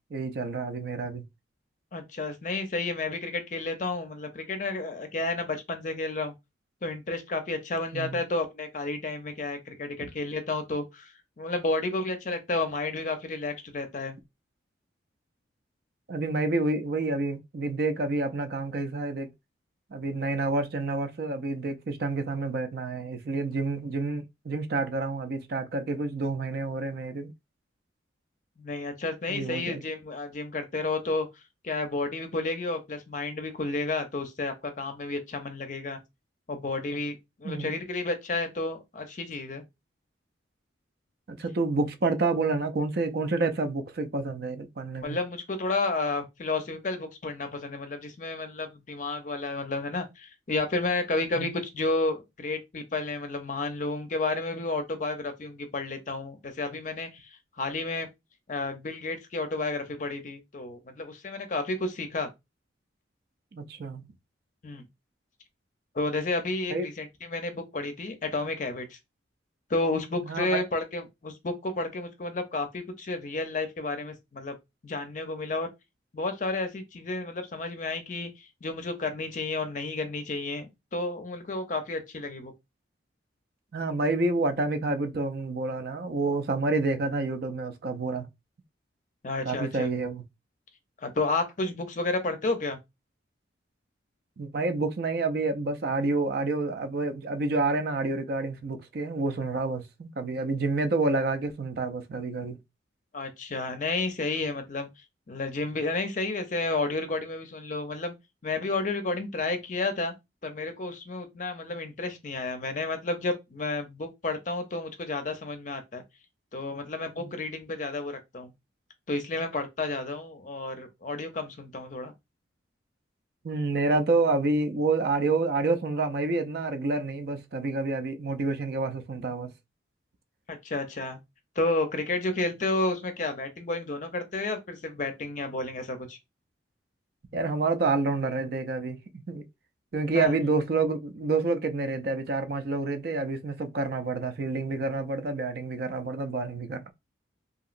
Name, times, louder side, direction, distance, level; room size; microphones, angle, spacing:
voice 1, 0.1-1.2 7.9-8.2 10.0-10.1 16.1-19.3 19.9-27.3 29.3-29.8 37.4-37.8 41.3-45.2 51.4-51.5 63.5-64.1 66.7-66.9 70.2-70.6 83.7-88.3 89.5-90.2 94.4-102.6 117.2-117.3 123.4-129.5 137.3-139.0 139.3-139.4 139.9-146.9, right 3 dB, 55° right, 0.4 m, -28 dB
voice 2, 1.9-6.3 6.8-14.2 28.6-36.0 36.5-39.6 45.0-57.3 57.6-58.1 58.5-62.3 64.6-64.9 65.9-69.0 69.7-74.6 74.8-75.7 76.1-80.7 80.9-82.5 89.2-89.9 91.0-92.8 103.1-104.9 105.3-108.2 108.4-110.1 110.4-116.0 116.5-118.5 119.1-122.1 130.5-131.2 131.6-136.2 140.1-140.3, left 2 dB, 40° left, 0.5 m, -31 dB
2.9 x 2.8 x 2.4 m
head